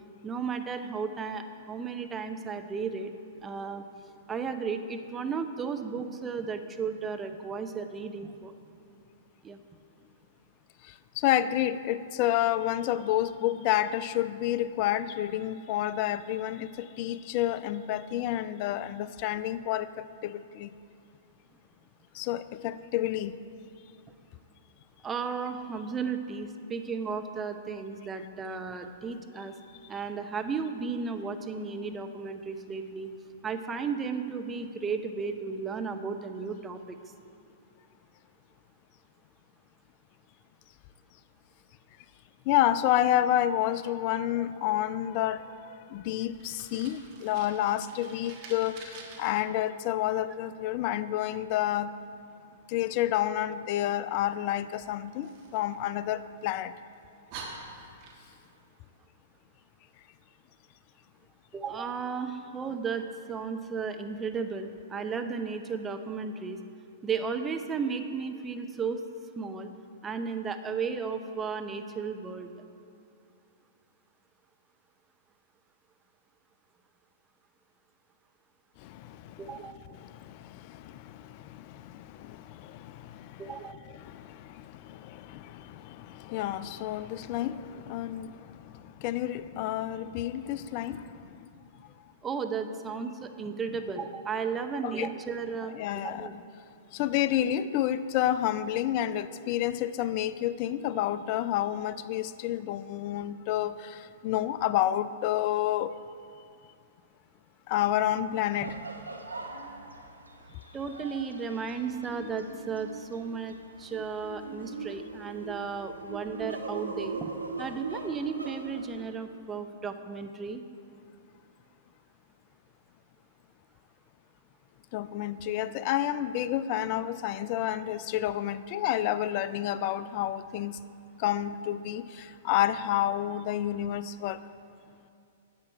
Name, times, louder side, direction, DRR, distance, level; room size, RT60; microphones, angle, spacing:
voice 1, 0.2-3.1 3.4-3.8 4.3-8.5 9.4-9.6 25.0-29.6 29.9-33.1 33.4-37.0 61.5-66.6 67.0-69.0 69.4-69.7 70.0-72.5 79.4-79.8 83.4-83.8 92.2-96.3 108.6-108.7 110.7-117.3 117.6-120.6, right 5 dB, 20° right, 7 dB, 0.5 m, -34 dB
voice 2, 10.8-20.7 22.1-23.3 42.5-51.9 52.7-56.7 78.8-91.4 94.8-95.1 95.7-96.3 96.9-106.0 107.7-108.8 124.9-130.8 131.2-134.4, left 12 dB, 45° left, 14 dB, 0.3 m, -30 dB
Fire, 46.3-49.3 55.2-56.5 56.9-57.0 57.3-58.5, right 4 dB, 45° right, 1.3 m, -47 dB
sound 1, 108.5-119.0, right 4 dB, 85° right, 0.7 m, -41 dB
9.6 x 7.6 x 4.4 m, 2.4 s
figure-of-eight pair, 110°, 0 cm